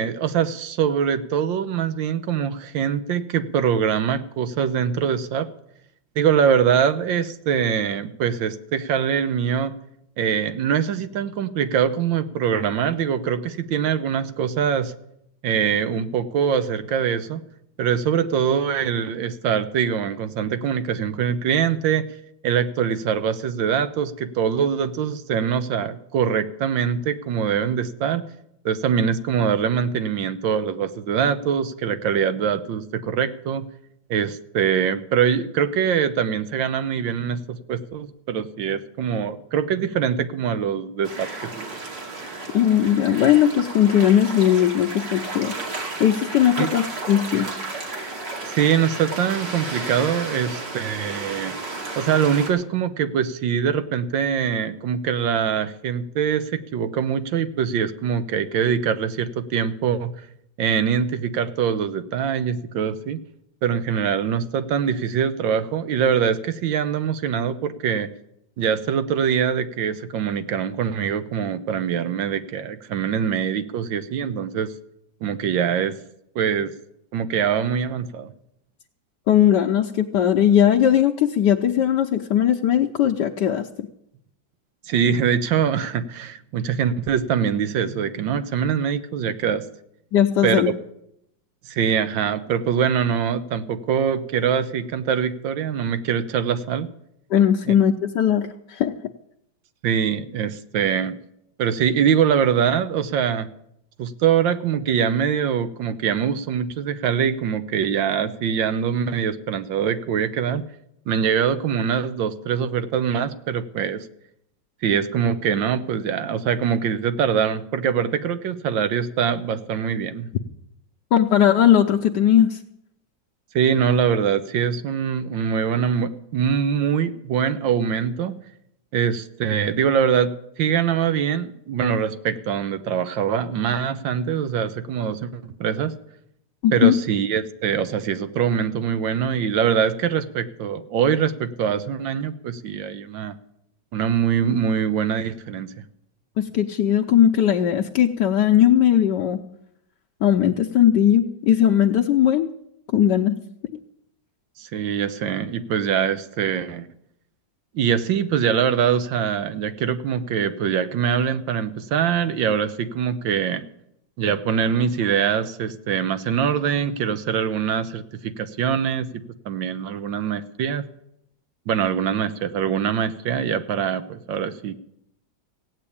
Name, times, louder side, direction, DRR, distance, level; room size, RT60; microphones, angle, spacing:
voice 1, 0.0-5.5 6.2-9.7 10.2-15.0 15.4-17.4 17.8-22.1 22.4-28.2 28.6-33.7 34.1-41.3 41.6-41.7 46.6-46.7 48.5-51.5 51.9-60.1 60.6-63.2 63.6-68.1 68.6-74.7 75.2-76.0 76.3-76.7 77.1-78.3 84.9-89.7 90.4-90.7 91.7-96.9 99.8-101.2 101.6-103.5 104.0-110.6 111.1-114.1 114.8-120.3 123.5-128.3 128.9-135.9 136.7-143.4 143.9-145.7 154.6-156.9 157.7-163.6 164.2-169.1 169.4-170.8 171.7-174.8, right 8 dB, 85° right, 11 dB, 1.6 m, -23 dB
sound 1, 41.0-52.5, right 3 dB, 65° right, 3.2 m, -33 dB
voice 2, 42.5-45.6 46.0-47.5 79.3-83.9 90.1-90.7 97.3-98.9 121.1-122.6 136.6-136.9 146.4-149.4 150.2-152.5 152.9-153.4, left 10 dB, 70° left, 4 dB, 1.3 m, -18 dB
16.5 x 8.4 x 8.5 m, 0.77 s
omnidirectional pair, 2.0 m